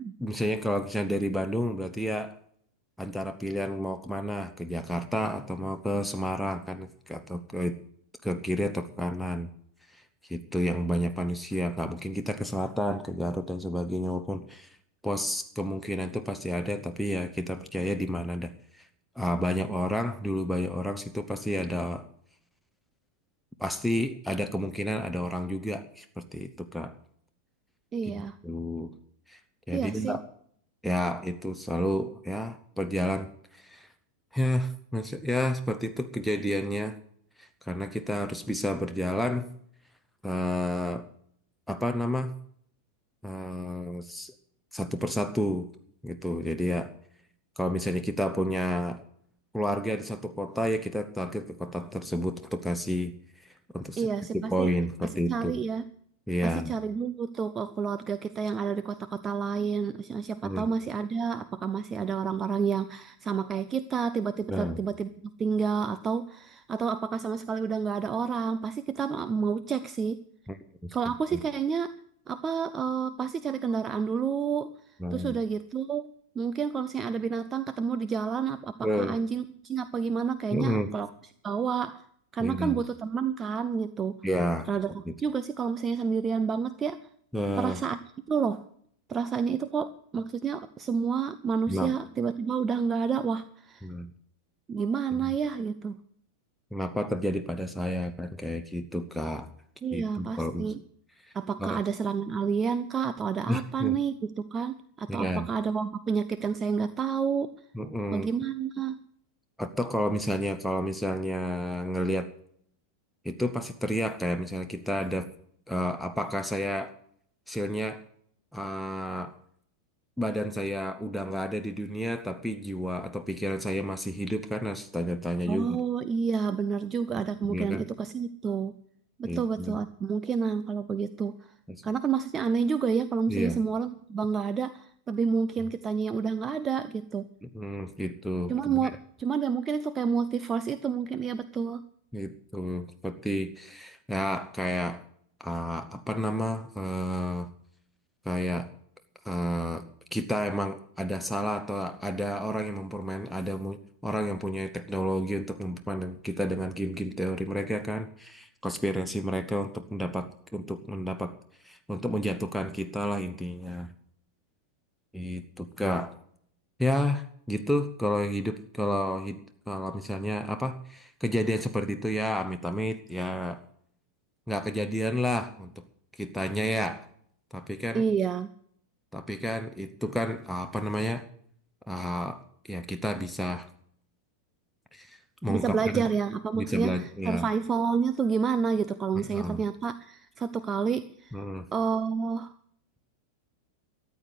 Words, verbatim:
Misalnya kalau misalnya dari Bandung berarti ya antara pilihan mau kemana, ke Jakarta atau mau ke Semarang kan, atau ke ke kiri atau ke kanan. Gitu yang banyak manusia. Nggak mungkin kita ke selatan, ke Garut dan sebagainya walaupun pos kemungkinan itu pasti ada, tapi ya kita percaya di mana ada ah, banyak orang, dulu banyak orang situ pasti ada pasti ada kemungkinan ada orang juga seperti itu Kak. Iya, Gitu. Jadi iya ya, sih. ya itu selalu ya berjalan ya maksud- ya seperti itu kejadiannya karena kita harus bisa berjalan eh, apa nama eh, s- satu persatu gitu. Jadi ya kalau misalnya kita punya keluarga di satu kota ya kita target ke kota tersebut untuk kasih untuk Iya sih, satu pasti poin seperti pasti itu. cari ya. Iya, Pasti cari dulu tuh ke keluarga kita yang ada di kota-kota lain. Si- Siapa tahu hmm. masih ada, apakah masih ada orang-orang yang sama kayak kita, tiba-tiba Nah, tiba-tiba tinggal atau atau apakah sama sekali udah nggak ada orang. Pasti kita ma- mau cek sih. hmm, Kalau aku sih seperti- kayaknya apa eh, pasti cari kendaraan dulu, terus nah, udah gitu mungkin kalau misalnya ada binatang ketemu di jalan ap- apakah eh, anjing kucing apa gimana kayaknya kalau hmm, aku sih bawa karena kan iya, butuh teman kan gitu. ya, Rada takut gitu. juga sih kalau misalnya sendirian banget ya Nah, perasaan itu loh. Perasaannya itu kok maksudnya semua manusia nah, tiba-tiba udah nggak ada. Wah, nah. gimana ya gitu. Kenapa terjadi pada saya kan kayak gitu Kak, Iya, gitu kalau pasti. mis- Apakah kalau ada serangan alien kah? Atau ada apa nih gitu kan? Atau apakah ya, ada wabah penyakit yang saya nggak tahu? mm-mm. Bagaimana? Atau kalau misalnya kalau misalnya ngelihat itu pasti teriak kayak misalnya kita ada eh, apakah saya hasilnya eh, badan saya udah nggak ada di dunia tapi jiwa atau pikiran saya masih hidup kan harus tanya-tanya juga Oh iya, benar juga ada ya kemungkinan kan itu ke situ. Betul-betul itu ada kemungkinan kalau begitu. Karena kan maksudnya aneh juga ya kalau misalnya iya semua orang bang nggak ada, lebih mungkin kitanya yang udah nggak ada gitu. mm, gitu Cuman mau, cuman ya mungkin itu kayak multiverse itu mungkin ya betul. itu seperti ya kayak ah, apa nama eh, kayak eh, kita emang ada salah atau ada orang yang mempermain ada mu- orang yang punya teknologi untuk mempermainkan kita dengan game-game teori mereka kan konspirasi mereka untuk mendapat untuk mendapat untuk menjatuhkan kita lah intinya itu Kak ya gitu kalau hidup kalau hid- kalau misalnya apa kejadian seperti itu ya amit-amit ya nggak kejadian lah untuk kitanya ya tapi kan Iya, tapi kan itu kan apa namanya ah, ya kita bisa bisa mengungkapkan belajar ya apa bisa maksudnya belajar ya survivalnya tuh gimana gitu kalau misalnya ah, ternyata satu kali hmm, eh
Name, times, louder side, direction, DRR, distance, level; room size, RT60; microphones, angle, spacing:
voice 1, 0.2-2.3 3.0-7.8 8.2-9.5 9.9-14.8 15.0-18.9 19.2-22.1 23.6-26.9 28.0-28.9 29.3-29.4 29.7-30.2 30.8-33.9 34.3-37.0 37.4-39.5 40.2-41.1 41.7-42.3 43.2-44.3 44.7-45.7 46.0-46.9 47.6-49.0 49.5-53.1 53.4-54.1 54.3-55.6 56.3-56.7 60.4-60.7 64.5-64.8 70.5-70.6 70.8-71.0 71.3-71.4 75.0-75.3 78.8-79.2 80.5-80.9 82.4-82.8 84.2-84.7 85.1-85.2 87.3-87.8 91.7-91.9 93.8-94.1 95.1-95.3 96.7-99.5 99.9-100.7 101.2-101.3 101.6-101.8 103.5-104.0 105.1-105.5 107.7-108.3 109.6-112.3 113.2-115.3 115.7-116.9 117.5-118.0 118.5-119.4 120.2-125.8 127.4-127.9 129.2-129.8 131.7-131.8 133.3-133.6 137.4-138.9 142.1-145.0 145.4-147.5 148.2-148.7 149.2-149.8 150.1-161.3 161.6-163.9 165.1-166.1 166.8-169.4 169.7-173.6 174.5-175.8 176.1-177.1 177.5-178.0 179.1-181.2 181.9-182.4 182.7-183.7 184.9-186.0 186.5-187.5 189.3-189.6 191.3-191.7, equal, ahead, 6 dB, 0.9 m, -31 dB
voice 2, 27.9-28.4 29.7-30.2 54.0-54.7 55.3-55.8 56.4-65.1 65.4-70.2 70.9-71.9 72.3-74.7 75.1-76.1 76.4-81.1 81.4-82.0 82.3-84.2 84.7-87.0 87.6-88.0 88.3-88.6 89.1-93.9 94.7-95.9 99.8-100.8 101.3-107.5 108.1-109.0 125.5-128.8 129.2-131.4 131.8-137.3 138.5-141.8 177.9-178.5 185.5-191.4 191.7-192.5, right 6 dB, 20° right, 13 dB, 0.6 m, -29 dB
14.0 x 8.4 x 8.1 m, 0.65 s
figure-of-eight pair, 90°, 0 cm